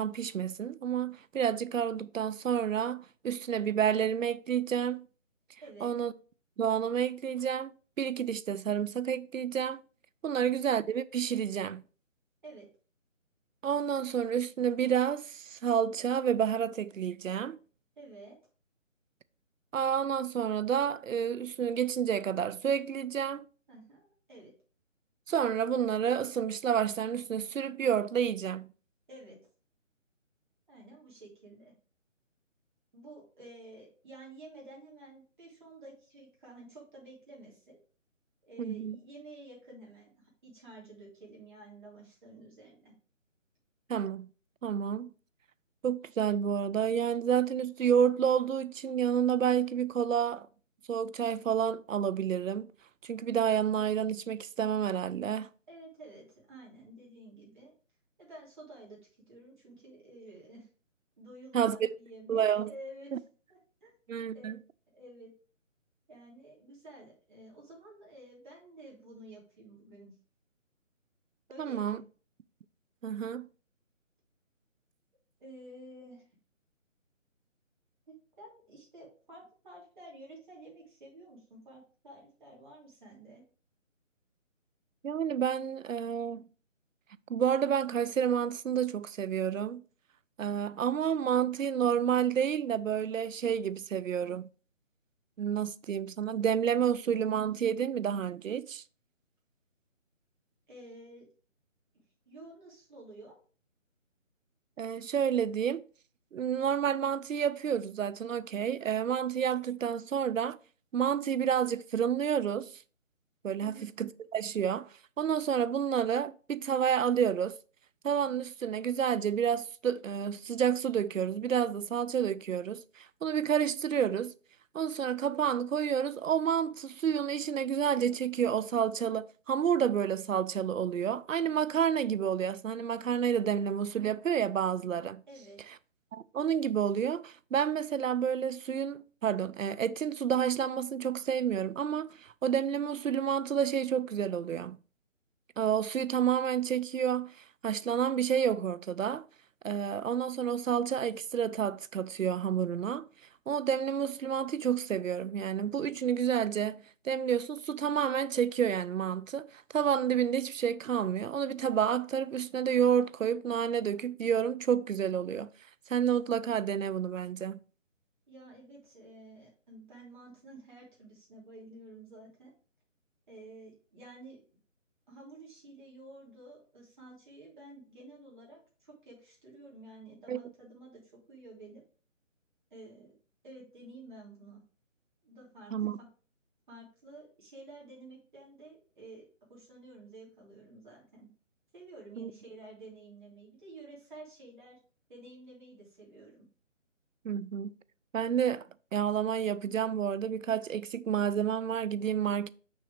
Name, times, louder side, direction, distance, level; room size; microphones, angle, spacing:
voice 1, 0.0-5.1 5.8-6.1 6.6-7.7 8.0-9.8 10.2-11.8 13.6-17.6 19.7-23.5 25.3-28.7 38.6-39.0 43.9-44.3 44.6-45.1 45.8-50.5 50.9-52.7 53.0-55.5 61.5-61.9 62.3-62.7 63.1-63.2 64.1-64.6 71.6-72.0 73.0-73.5 85.0-86.5 87.3-89.8 90.4-94.5 95.4-98.8 104.8-105.8 106.3-110.6 110.9-112.7 113.4-114.9 115.2-117.6 118.0-124.3 124.7-135.2 136.1-144.8 145.6-149.3 149.6-153.1 153.5-165.5 165.9-167.6 180.3-180.4 185.7-186.0 192.2-192.3 197.2-197.7 198.1-198.6 198.9-202.5, right 8 dB, 85° right, 0.5 m, -30 dB
voice 2, 5.6-5.9 12.4-12.7 18.0-18.3 23.7-24.5 29.1-29.4 30.7-31.7 32.9-37.8 38.5-42.9 55.7-57.7 58.2-59.0 59.3-60.7 61.2-63.2 63.5-63.9 64.3-64.5 64.9-65.3 66.1-70.2 71.5-72.0 75.4-76.2 78.1-83.4 100.7-101.3 102.3-103.4 113.6-113.9 135.3-135.6 168.3-172.5 173.3-174.4 175.1-181.8 182.7-183.1 183.4-184.6 185.2-185.7 186.7-191.3 191.7-194.8 195.1-196.5, right 2 dB, 40° right, 3.0 m, -51 dB
6.2 x 4.1 x 4.8 m
figure-of-eight pair, 165°, 38 cm